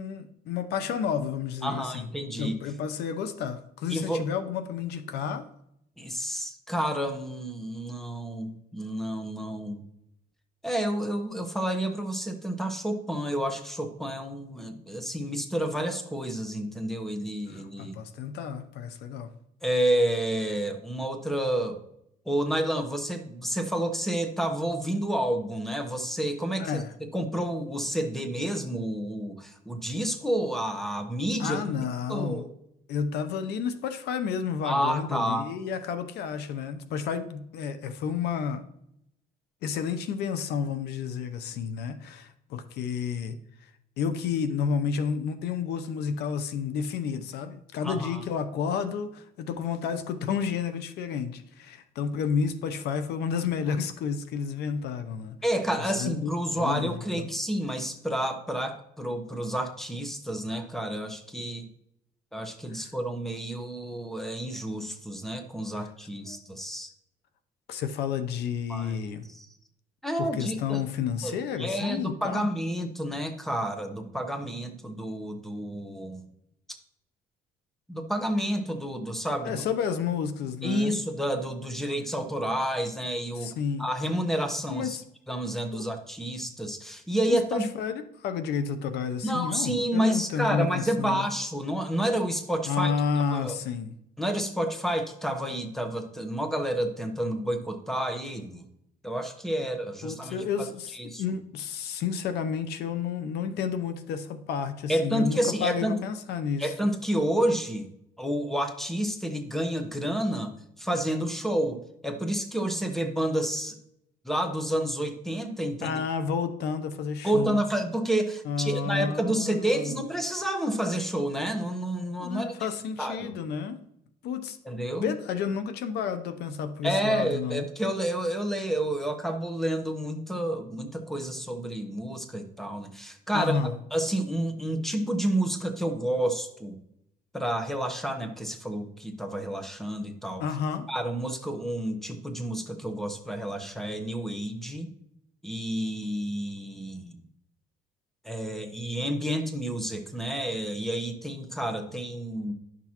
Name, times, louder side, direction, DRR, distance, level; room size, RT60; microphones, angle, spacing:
voice 1, 0.0-2.1 2.4-5.5 17.5-19.3 26.6-26.9 31.4-32.5 32.9-38.6 39.6-43.7 44.0-55.4 55.8-57.3 62.8-62.9 65.8-65.9 66.2-66.4 67.7-69.2 70.2-72.5 79.4-81.0 83.4-83.9 84.7-85.0 85.7-85.8 87.3-91.3 92.7-93.9 100.0-106.7 115.8-117.6 118.5-119.9 122.2-123.8 124.2-124.6 125.0-127.7 133.3-133.8 140.4-140.9, left 6 dB, 75° left, 11 dB, 0.7 m, -31 dB
voice 2, 1.6-2.6 3.9-4.2 6.0-9.8 10.6-18.0 19.6-21.8 22.3-26.8 27.1-31.6 32.1-32.5 34.6-35.5 47.8-48.2 55.4-61.7 62.3-66.9 68.7-69.0 69.3-69.5 70.0-70.8 71.2-76.2 77.9-79.6 80.6-83.5 83.8-85.0 85.3-87.6 89.2-93.0 93.3-93.6 94.2-98.6 99.0-100.4 100.9-101.2 104.9-106.0 106.6-107.9 108.2-113.8 114.2-116.0 117.2-122.5 123.0-123.3 124.6-125.1 126.8-136.8 137.3-140.4 140.9-144.9 145.4-147.1 148.2-152.5, right 1 dB, ahead, 6 dB, 1.1 m, -30 dB
11.0 x 6.0 x 2.9 m, 0.76 s
cardioid pair, 110°, 17 cm